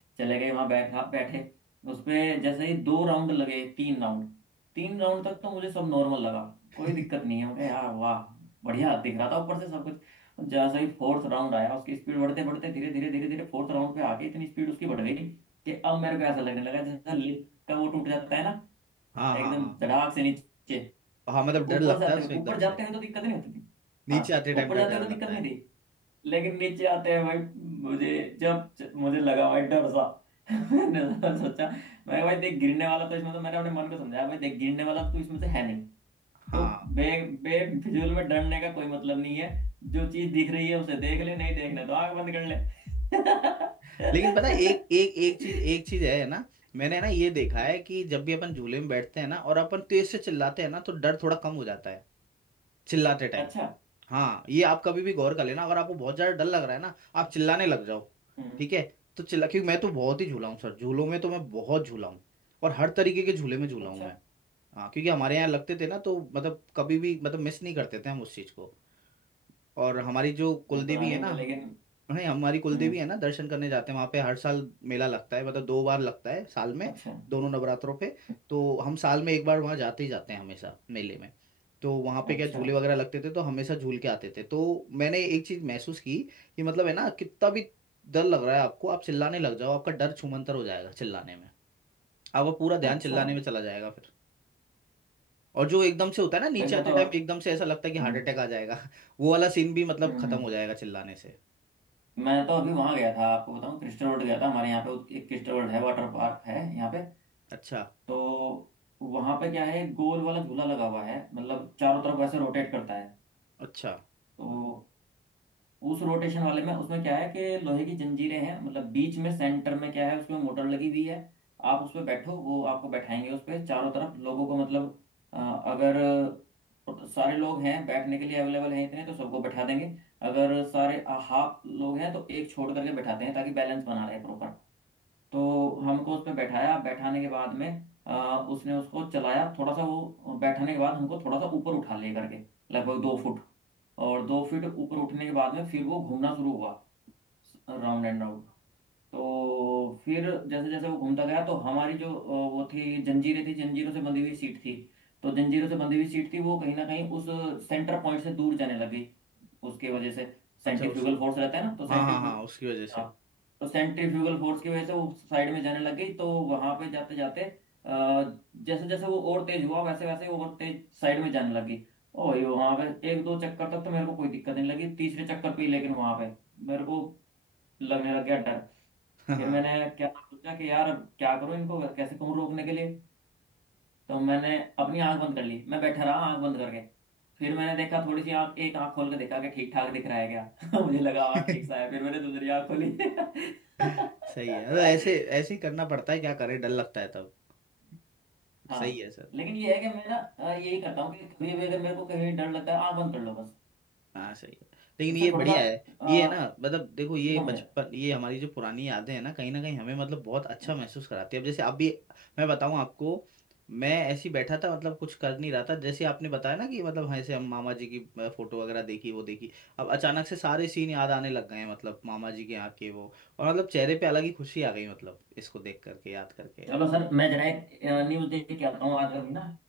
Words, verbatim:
चले गए वहां बैठा बैठे। उसपे जैसे ही दो राउंड लगे, तीन राउंड, तीन राउंड तक तो मुझे सब नॉर्मल लगा, कोई दिक्कत नहीं है। मैं कहा, यार वाह, बढ़िया दिख रहा था ऊपर से सब कुछ। जैसे ही फोर्थ राउंड आया, उसकी स्पीड बढ़ते बढ़ते धीरे धीरे धीरे धीरे फोर्थ राउंड पे आके इतनी स्पीड उसकी बढ़ गई कि अब मेरे को ऐसा लगने लगा जैसे लिफ्ट का वो टूट जाता है ना, हाँ हाँ एकदम हाँ धड़ाक से नीचे। हाँ, मतलब डर ऊपर लगता है जाते उसमें हुए, ऊपर एकदम से। जाते हैं तो दिक्कत नहीं होती थी। नीचे हाँ, आते टाइम ऊपर का जाते हुए डर तो दिक्कत लगता नहीं है। थी, लेकिन नीचे आते हैं भाई, मुझे जब ज- मुझे लगा भाई डर सा। मैंने सोचा, मैं भाई देख गिरने वाला तो इसमें, तो मैंने अपने मन को समझाया भाई देख गिरने वाला तो इसमें से है नहीं। तो हाँ बे बेफिजूल में डरने का कोई मतलब नहीं है। जो चीज दिख रही है उसे देख ले, नहीं देखने तो आंख बंद कर ले। लेकिन पता है, एक एक एक चीज एक चीज है ना, मैंने ना ये देखा है कि जब भी अपन झूले में बैठते हैं ना और अपन तेज से चिल्लाते हैं ना, तो डर थोड़ा कम हो जाता है चिल्लाते टाइम। अच्छा। हाँ, ये आप कभी भी गौर कर लेना, अगर आपको बहुत ज्यादा डर लग रहा है ना, आप चिल्लाने लग जाओ, हम्म। ठीक है। तो चिल्ला, क्योंकि मैं तो बहुत ही झूला हूँ सर, झूलों में तो मैं बहुत झूला हूँ, और हर तरीके के झूले में झूला हूँ अच्छा। मैं। हाँ, क्योंकि हमारे यहाँ लगते थे ना, तो मतलब कभी भी मतलब मिस नहीं करते थे हम उस चीज को। और हमारी जो नहीं कुलदेवी है पुराने ना, में लेकिन। नहीं हमारी कुलदेवी है हम्म। ना, दर्शन करने जाते हैं वहां पे, हर साल मेला लगता है, मतलब दो बार लगता है साल में, अच्छा। दोनों नवरात्रों पे। तो हम साल में एक बार वहां जाते ही जाते हैं हमेशा मेले में। तो वहां पे क्या अच्छा। झूले वगैरह लगते थे, तो हमेशा झूल के आते थे। तो मैंने एक चीज महसूस की कि मतलब है ना, कितना भी डर लग रहा है आपको, आप चिल्लाने लग जाओ, आपका डर छूमंतर हो जाएगा चिल्लाने में, आपका पूरा ध्यान अच्छा। चिल्लाने में चला जाएगा फिर। और जो एकदम से होता है ना फिर नीचे मैं आते तो। टाइम, एकदम से ऐसा लगता है कि हार्ट हम्म। अटैक आ जाएगा, वो वाला सीन भी मतलब खत्म हम्म। हो जाएगा चिल्लाने से। मैं तो अभी वहां गया था, आपको बताऊं, क्रिस्टल वर्ल्ड गया था। हमारे यहाँ पे एक क्रिस्टल वर्ल्ड है, वाटर पार्क है यहाँ पे। अच्छा। तो वहां पे क्या है, गोल वाला झूला लगा हुआ है, मतलब चारों तरफ ऐसे रोटेट करता है। अच्छा। तो उस रोटेशन वाले में, उसमें क्या है कि लोहे की जंजीरें हैं, मतलब बीच में सेंटर में क्या है, उसमें मोटर लगी हुई है। आप उस पर बैठो, वो आपको बैठाएंगे उस पर, चारों तरफ लोगों को, मतलब अ, अगर सारे लोग हैं बैठने के लिए अवेलेबल हैं इतने, तो सबको बैठा देंगे। अगर सारे हाफ लोग हैं तो एक छोड़ करके बैठाते हैं, ताकि बैलेंस बना रहे प्रॉपर। तो हमको उस पर बैठाया, बैठाने के बाद में अ, उसने उसको चलाया थोड़ा सा, वो बैठाने के बाद हमको थोड़ा सा ऊपर उठा ले करके, लगभग दो फुट। और दो फीट ऊपर उठने के बाद में फिर वो घूमना शुरू हुआ, राउंड एंड राउंड। तो फिर जैसे जैसे वो घूमता गया, तो हमारी जो अ, वो थी जंजीरें थी, जंजीरों से बंधी हुई सीट थी। तो जंजीरों से बंधी हुई सीट थी, वो कहीं ना कहीं उस सेंटर पॉइंट से दूर जाने लगी, उसके वजह से। अच्छा उस, सेंट्रीफ्यूगल फोर्स रहता है ना, तो हाँ हाँ हाँ, सेंट्रीफ्यू उसकी वजह से। हाँ, तो सेंट्रीफ्यूगल फोर्स की वजह से वो साइड में जाने लग गई। तो वहां पे जाते जाते जैसे जैसे वो और तेज हुआ, वैसे वैसे वो और तेज साइड में जाने लगी। ओ भाई, वहां पे एक दो चक्कर तक तो मेरे को कोई दिक्कत नहीं लगी, तीसरे चक्कर पे ही लेकिन वहां पे मेरे को लगने लग गया डर। फिर हाँ मैंने क्या सोचा कि यार अब क्या करूं, इनको कैसे कहूँ रोकने के लिए। तो मैंने अपनी आंख बंद कर ली, मैं बैठा रहा आंख बंद करके। फिर मैंने देखा, थोड़ी सी आंख, एक आंख खोल के देखा कि ठीक ठाक दिख रहा है क्या। मुझे लगा हाँ ठीक सा है, फिर मैंने दूसरी आंख खोली। सही है, मतलब ऐसे ऐसे ही करना पड़ता है, क्या करे, डर लगता है तब। सही हाँ। है सर। लेकिन ये है कि मैं ना अ, यही करता हूँ कि कभी भी अगर मेरे को कहीं डर लगता है, आंख बंद कर लो बस। हाँ सही है। लेकिन इससे ये थोड़ा सा बढ़िया है, ये है ना, अ, मतलब देखो ये कम हो जाए। बचपन, ये हमारी जो पुरानी यादें हैं ना, कहीं ना कहीं हमें मतलब बहुत अच्छा महसूस कराती है। अब जैसे अभी मैं बताऊं आपको, मैं ऐसे ही बैठा था, मतलब कुछ कर नहीं रहा था, जैसे आपने बताया ना कि मतलब हाँ, ऐसे हम मामा जी की अ, फोटो वगैरह देखी, वो देखी, अब अचानक से सारे सीन याद आने लग गए हैं, मतलब मामा जी के यहाँ के वो, और मतलब चेहरे पे अलग ही खुशी आ गई, मतलब इसको देख करके, याद करके। चलो सर, मैं जरा एक न्यूज देख के आता हूँ आज अभी ना।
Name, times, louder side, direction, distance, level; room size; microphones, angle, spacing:
voice 1, 0.2-1.5 1.8-4.4 4.8-15.4 15.7-18.7 19.3-20.4 20.7-20.9 21.6-23.7 24.1-25.6 26.2-30.2 30.5-35.9 36.5-42.8 43.1-44.8 45.4-45.7 53.4-53.7 58.4-58.7 64.0-64.1 70.7-71.8 72.7-73.0 76.8-77.2 82.3-82.7 92.8-93.3 96.6-97.1 98.0-98.2 100.0-100.4 102.2-107.1 108.1-108.7 109.0-113.1 114.4-114.8 115.8-121.3 121.6-125.0 125.3-126.4 126.9-134.6 135.3-143.4 144.0-146.8 147.7-148.5 149.1-154.9 155.2-159.1 159.6-160.4 160.6-162.4 162.9-163.1 163.6-167.5 167.8-171.8 172.1-177.2 177.8-178.7 179.4-180.1 180.4-183.0 184.1-186.9 187.4-195.2 198.7-198.9 199.3-203.5 205.1-205.7 206.0-206.4 207.2-207.6 226.7-229.6, right 3 dB, 85° right, 0.8 m, -29 dB
voice 2, 19.1-19.7 21.3-22.6 24.1-25.4 36.5-36.8 44.1-46.4 46.7-52.0 52.9-53.4 54.1-58.0 58.6-58.9 59.3-62.2 62.6-64.2 64.8-68.7 69.8-71.4 72.1-76.9 77.3-81.3 81.8-87.7 88.1-91.5 92.3-93.9 95.5-101.3 107.6-107.9 113.7-114.0 159.9-160.0 160.8-160.9 161.9-163.0 179.3-179.6 193.8-194.0 194.4-197.3 198.8-199.1 204.1-204.4 205.0-205.8 206.1-213.2 213.7-226.7, right 5 dB, 50° right, 0.7 m, -29 dB
sound 1, 35.0-35.6 36.5-37.1 38.0-38.6 39.5-40.1 41.0-41.6 42.5-43.1 44.0-44.6 45.5-46.1 47.0-47.6 48.5-48.6, equal, 15° left, 1.4 m, -30 dB
5.0 x 2.2 x 2.5 m
cardioid pair, 60°, 19 cm